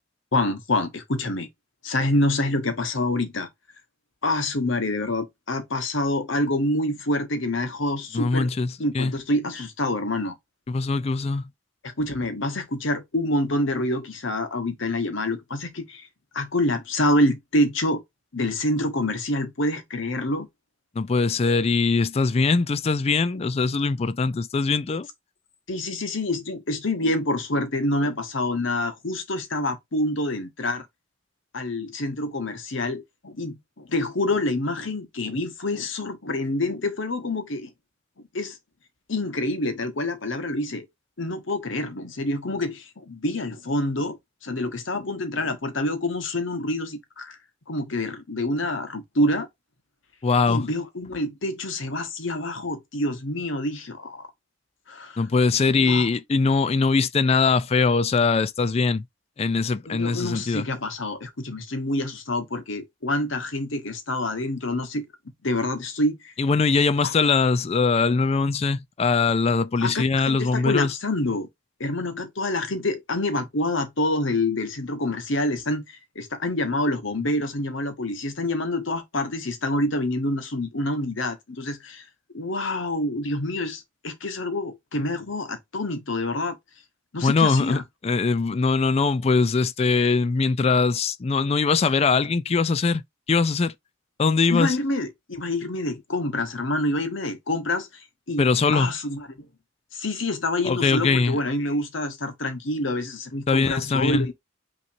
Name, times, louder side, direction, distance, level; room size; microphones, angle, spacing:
voice 1, 0.3-1.5 1.8-3.5 4.2-8.5 8.8-10.3 11.8-16.1 16.3-18.0 18.3-20.5 25.7-30.9 31.5-37.7 38.3-38.6 39.1-40.9 41.2-44.2 44.4-47.4 47.7-49.5 50.5-54.3 54.9-55.2 55.8-56.1 59.9-65.0 65.4-66.3 67.0-67.1 69.8-71.5 71.8-82.0 82.3-86.6 87.1-87.8 94.5-99.5 99.9-104.3, left 1 dB, 75° left, 1.1 m, -27 dB
voice 2, 8.1-8.7 8.9-9.1 10.7-11.5 21.0-25.1 50.2-50.7 55.2-59.0 59.4-60.6 66.4-70.9 87.2-87.8 88.0-93.0 93.3-93.7 94.2-94.8 98.4-98.9 100.6-101.4 103.5-104.3, left 4 dB, 30° left, 0.3 m, -22 dB
5.8 x 3.0 x 2.6 m
head